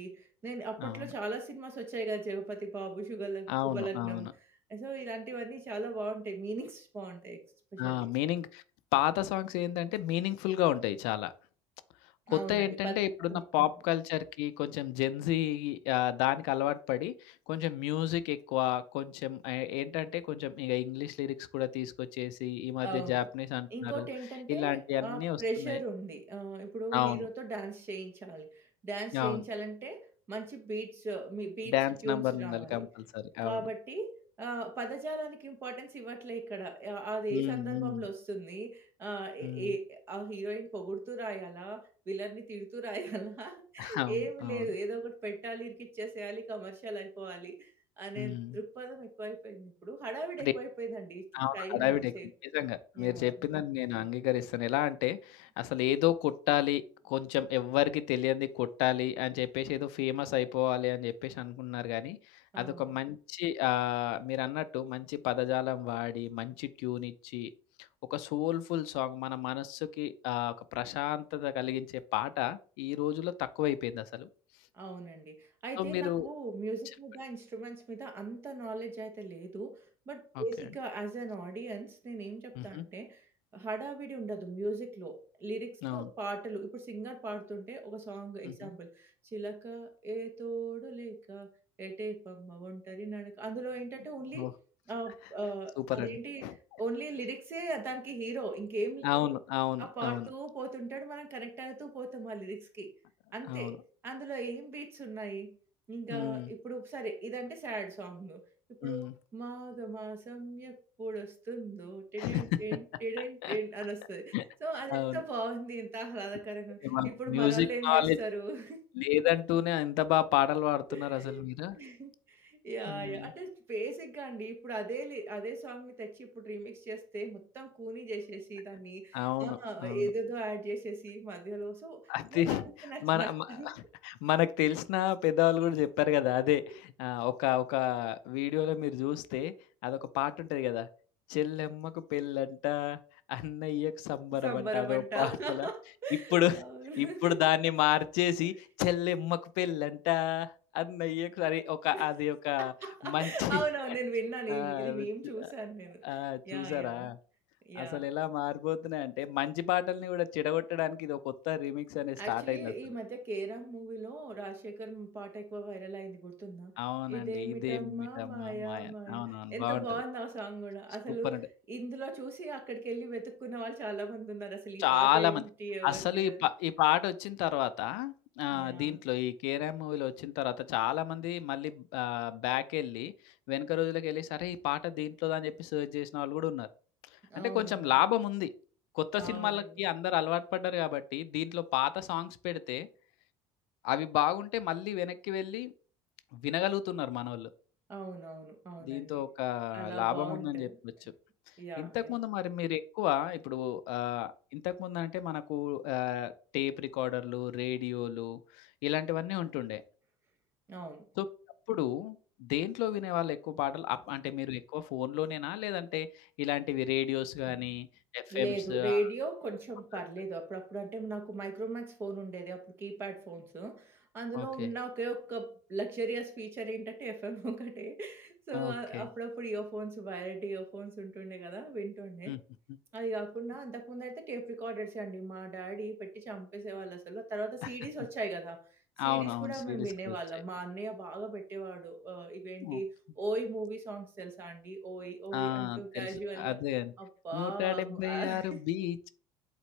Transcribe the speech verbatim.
నేను అప్పట్లో అవును. చాలా సినిమాస్ వచ్చాయి కదా! 'జగపతి బాబు', 'శుగల అవును. 'శుభలగ్నం' అవును. సో, ఇలాంటివన్నీ చాలా బావుంటాయి. మీనింగ్స్ బావుంటాయి ఆ! ఎస్పెషల్లీ. మీనింగ్ పాత సాంగ్స్ ఏంటంటే మీనింగ్‌ఫుల్‌గా ఉంటాయి చాలా. అవునండి. కొత్తయేంటంటే ఇప్పుడున్న పాప్ పద్ధతి. కల్చర్‌కి కొంచెం జెన్‌జీ ఆహ్, దానికి అలవాటు పడి కొంచెం మ్యూజిక్ ఎక్కువ, కొంచెం ఆహ్, ఏంటంటే కొంచెం ఇగ ఇంగ్లీష్ లిరిక్స్ కూడా తీసుకొచ్చేసి ఈ మధ్య అవును. జాపనీస్ అంటున్నారు. ఇంకోటేంటంటే ఆ ఇలాంటియన్నీ వస్తున్నాయి. ప్రెషర్ ఉంది. ఆహ్, ఇప్పుడు అవును. హీరోతో డాన్స్ చేయించాలి. డాన్స్ అవును. చేయించాలంటే మంచి బీట్స్ మీ బీట్స్, డాన్స్ ట్యూన్స్ నంబరుండాలి రావాలి. కంపల్సరీ. అవును. కాబట్టి ఆహ్, పదజాలానికి ఇంపార్టెన్స్ ఇవ్వట్లే ఇక్కడ. ఆహ్, అది ఏ హ్మ్. హ్మ్. సందర్భంలో ఒస్తుంది? ఆహ్, ఎ ఏ హ్మ్. ఆ హీరోయిన్ పొగుడుతూ రాయాలా? విలన్ని తిడుతూ రాయాలా? అవును. ఏమి లేదు. అవును. ఏదో ఒకటి పెట్టాలి, ఇరికిచ్చేసేయాలి, కమర్షియల్ అయిపోవాలి అనే హ్మ్. దృక్పథం ఎక్కువైపోయింది ఇప్పుడు. హడావిడి అది ఎక్కువైపోయిందండి అవును. టైం హడావిడి ఎక్కువ. ఎంతసేపు నిజంగా. మీరు యాహ్! చెప్పిందాన్ని నేను అంగీకరిస్తాను. ఎలా అంటే అసలేదో కొట్టాలి, కొంచెం ఎవ్వరికీ తెలియనిది కొట్టాలి అని చెప్పేసి ఏదో ఫేమస్ అయిపోవాలి అని చెప్పేసి అనుకుంటున్నారు గానీ, అదొక అవును. మంచి ఆహ్, మీరన్నట్టు మంచి పదజాలం వాడి, మంచి ట్యూన్ ఇచ్చి, ఒక సోల్‌ఫుల్ సాంగ్ మన మనస్సుకి ఆహ్, ఒక ప్రశాంతత కలిగించే పాట ఈ రోజుల్లో తక్కువైపోయిందసలు. అవునండి. సో, అయితే మీరు నాకు మ్యూజిక్ మీద, చెప్పండి. ఇన్‌స్ట్రుమెంట్స్ మీద అంత నాలెడ్జ్ అయితే లేదు. But okay. బేసిక్‌గా యాస్ ఎన్ ఆడియన్స్ నేనేం చెప్తా హుహు. అంటే, హడావిడి ఉండదు మ్యూజిక్‌లో. లిరిక్స్, అవును. పాటలు ఇప్పుడు సింగర్ పాడుతుంటే ఒక సాంగ్ హుహు. ఎగ్జాంపుల్ 'చిలక ఏ తోడు లేక ఎటేపమ్మ ఒంటరి నడక' అందులో ఏంటంటే ఓన్లీ ఓహ్! ఆహ్, ఆహ్, సూపరండి. అదేంటి ఓన్లీ లిరిక్సే దానికి హీరో ఇంకేం లేదు. అవును. అవును. ఆ అవును. పాడుతూ పోతుంటాడు. మనం కనెక్ట్ అవుతూ పోతాం ఆ లిరిక్స్‌కి. అంతే. అవును. అందులో ఏం బీట్స్ ఉన్నాయి. ఇంకా హ్మ్. ఇప్పుడు సరే ఇదంటే సాడ్ సాంగ్. ఇప్పుడు హ్మ్. మాఘమాసం ఎప్పుడొస్తుందో టిడిన్ టిన్ టిడిన్ టిన్ అనొస్తది. సో, అదెంత అవును. బావుంది. ఎంత ఆహ్లాదకరంగా ఇవాళ ఇప్పుడు మ్యూజిక్ మనోళ్ళేం నాలెడ్జ్ జేస్తారు? లేదంటూనే ఎంత బా పాటలు పాడుతున్నారసలు మీరు. యాహ్! యాహ్! హ్మ్. అంటే బేసిక్‌గా అండి. ఇప్పుడు అదే లి అదే సాంగ్‌ని తెచ్చి ఇప్పుడు రీమిక్స్ చేస్తే మొత్తం కూనీ చేసేసి దాన్ని అవును. ఆహ్, అవును. ఏదేదో యాడ్ చేసేసి మధ్యలో సో, అది నాకంత నచ్ మన మ నచ్చలేదు. మనకు తెలిసిన పెద్దవాళ్ళు గూడా జెప్పారు గదా! అదే ఆహ్, ఒక ఒక వీడియోలో మీరు జూస్తే అదొక పాటుంటది గదా! చెల్లెమ్మకు పెళ్ళంట, అన్నయ్యకు సంబరమంట అదో సంబరమంట. పాటలా ఇప్పుడు, అవును. ఇప్పుడు దాన్ని మార్చేసి చెల్లెమ్మకు పెళ్ళంట, అన్నయ్యకు అని ఒక అది ఒక మంచి అవునవును. నేను విన్నాను. ఆ! ఇది ఇది మీమ్ చూసాను నేను. ఆ! యాహ్! చూసారా? యాహ్! యాహ్! అసలెలా మారిపోతున్నాయంటే మంచి పాటల్ని గూడా చెడగొట్టడానికి ఇదో కొత్త రీమిక్స్ అనేది స్టార్ట్ యాక్చువల్లీ ఈ అయిందసలు. మధ్య 'కేరామ్' మూవీలో రాజశేఖర్ పాట ఎక్కువ వైరల్ అయింది గుర్తుందా? అవునండి. ఇదేమిటమ్మా ఇదేమిటమ్మా మాయ మాయ మాయ అవునవును. ఎంత బావుంటది. బావుందో ఆ సాంగ్ గూడా. అసలు సూపరుంటది. ఇందులో చూసి అక్కడికెళ్లి వెతుక్కున్న వాళ్ళు చాలా మందున్నారు. అసలు ఈ పాట చాలా మంది. ఏంటి? అసలు ఎవరిది ఈ ప అని. ఈ పాటొచ్చిన తర్వాత ఆహ్, యాహ్! దీంట్లో ఈ 'కేరామ్' మూవీలో వచ్చిన తర్వాత చాలామంది మళ్ళీ ఆహ్, బ్యాకెళ్ళి వెనక రోజులకెళ్ళి సరే ఈ పాట దీంట్లోదని జెప్పి సెర్చ్ జేసిన వాళ్ళు గూడా ఉన్నారు. అంటే కొంచెం అవునవును. లాభముంది. కొత్త అవునండి. సినిమాలకి అందరూ అలవాటు పడ్డారు గాబట్టి దీంట్లో పాత సాంగ్స్ పెడితే అవి బాగుంటే మళ్ళీ వెనక్కి వెళ్లి వినగలుగుతున్నారు మనోళ్ళు. అవునవును. దీంతో అవునండి. ఒక అలా లాభముందని బావుంటది. జెప్పొచ్చు. యాహ్! యాహ్! ఇంతకుముందు మరి మీరెక్కువ ఇప్పుడు ఆహ్, ఇంతకుముందంటే మనకు ఆహ్, టేప్ రికార్డర్‌లు, రేడియోలు ఇలాంటివన్నీ ఉంటుండే. అవును. సో, అప్పుడు దేంట్లో వినేవాళ్ళు ఎక్కువ పాటలు? అప్ అంటే మీరు ఎక్కువ ఫోన్‌లోనేనా? లేదంటే ఇలాంటివి రేడియోస్ గాని, ఎఫ్ఎమ్స్ లేదు. ఆహ్, రేడియో కొంచెం పర్లేదు. అప్పుడప్పుడు అంటే నాకు మైక్రోమాక్స్ ఫోన్ ఉండేది. అప్పుడు కీప్యాడ్ ఫోన్స్. అందులో ఓకే. ఉన్న ఒకే ఒక్క లగ్జరియస్ ఫీచర్ ఏంటంటే ఎఫ్ఎం ఒకటే. So, okay. అప్పుడప్పుడు ear phones wired ear phones ఉంటుండే గదా! వింటుండే. హుహుహు. అది గాకుండా అంతకుముందయితే టేప్ రికార్డర్సే అండి. మా డ్యాడీ పెట్టి చంపేసేవాళ్ళసలు. తర్వాత సీడీస్ ఒచ్చాయి గదా! సీడీస్ అవునవును. కూడా మేము సీడీస్ కూడా వినేవాళ్ళం. వచ్చాయి. మా అన్నయ్య బాగా పెట్టేవాడు. ఆహ్, ఇవేంటి ఓకే. 'ఓయ్' మూవీ సాంగ్స్ తెలుసా అండి? 'ఓయ్ ఆ! ఓయ్ అంటూ తెలుసు. క్యాజువల్‌గా' అదే. అబ్బా! నూట డెబ్బై ఆరు బీచ్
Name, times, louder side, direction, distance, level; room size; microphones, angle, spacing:
voice 1, 0.0-4.3 4.7-7.4 7.7-8.1 12.3-12.9 13.3-13.7 22.8-23.3 23.7-31.7 32.0-32.8 33.4-47.7 48.0-52.3 53.0-53.3 62.5-62.9 74.7-79.8 80.1-83.3 83.5-91.5 91.8-94.5 94.9-96.5 96.8-99.4 99.8-102.9 103.3-103.8 104.0-105.6 105.9-108.4 108.7-114.3 114.6-118.8 120.9-121.4 121.7-133.7 144.3-147.4 151.9-152.1 152.6-157.1 157.6-158.1 162.2-166.7 167.1-171.4 171.7-176.4 178.5-179.0 187.3-187.9 189.2-189.8 197.9-199.3 199.7-200.8 201.6-202.2 210.7-211.1 217.4-217.7 218.3-232.4 232.9-238.6 239.0-246.6 247.0-248.6, right 3 dB, 25° right, 1.0 m, -39 dB
voice 2, 3.5-4.3 7.8-8.6 8.9-11.3 12.3-24.1 24.5-25.8 26.9-27.3 29.1-29.4 31.7-33.6 37.3-38.1 39.4-39.7 43.8-44.7 48.2-48.6 50.4-50.5 51.3-52.1 52.4-62.2 62.6-67.5 67.8-74.3 75.8-76.3 80.4-80.5 82.6-82.9 85.8-86.1 88.4-88.7 94.3-94.5 95.8-96.5 99.0-100.3 103.5-103.8 106.1-106.5 108.8-109.1 112.2-112.6 113.4-113.6 114.3-114.4 114.9-115.2 116.8-118.2 119.0-121.8 122.9-123.3 129.1-130.1 132.1-132.6 133.0-133.7 134.0-139.5 139.8-140.9 141.3-143.0 143.3-145.7 146.3-146.6 147.0-152.7 153.0-153.9 154.5-155.3 156.0-157.2 157.8-162.7 166.8-169.8 171.1-171.5 174.8-175.4 175.8-183.1 183.5-186.7 187.4-188.5 188.9-192.9 193.8-195.7 196.3-197.5 198.8-200.7 201.8-209.8 211.2-211.3 211.7-217.9 218.1-219.0 224.3-224.7 228.5-229.0 232.3-232.4 239.0-240.2 242.6-242.8 245.3-246.1 246.4-246.9 247.3-249.1, left 14 dB, 85° left, 0.5 m, -31 dB
8.2 x 4.1 x 3.2 m
cardioid pair, 170°, 9 cm